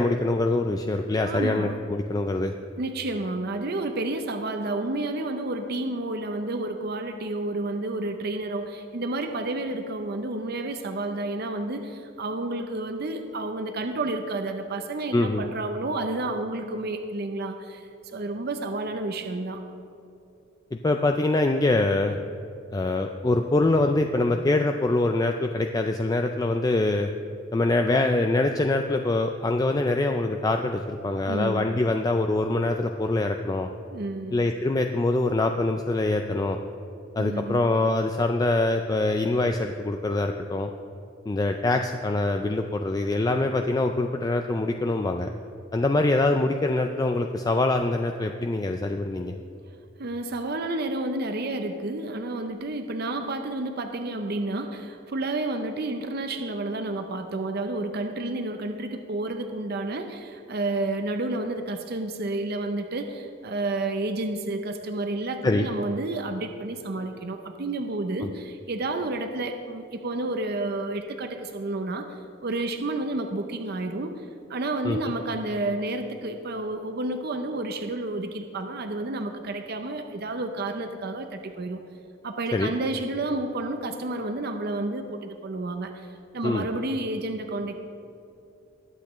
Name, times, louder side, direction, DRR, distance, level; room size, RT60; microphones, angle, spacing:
voice 1, 0.0-2.5 15.1-15.4 20.7-22.2 22.7-27.1 27.5-33.7 34.3-36.6 37.2-40.7 41.3-45.3 45.7-49.4 65.4-65.7 68.2-68.3 74.8-75.1 82.5-82.7 86.4-86.6, left 2 dB, 20° left, 5 dB, 0.3 m, -24 dB
voice 2, 1.2-1.8 2.8-19.6 31.3-31.6 33.9-34.4 37.2-37.6 50.0-81.8 82.2-86.1 86.3-87.8, right 2 dB, 50° right, 6 dB, 0.6 m, -30 dB
20.5 x 8.1 x 3.1 m, 2.7 s
head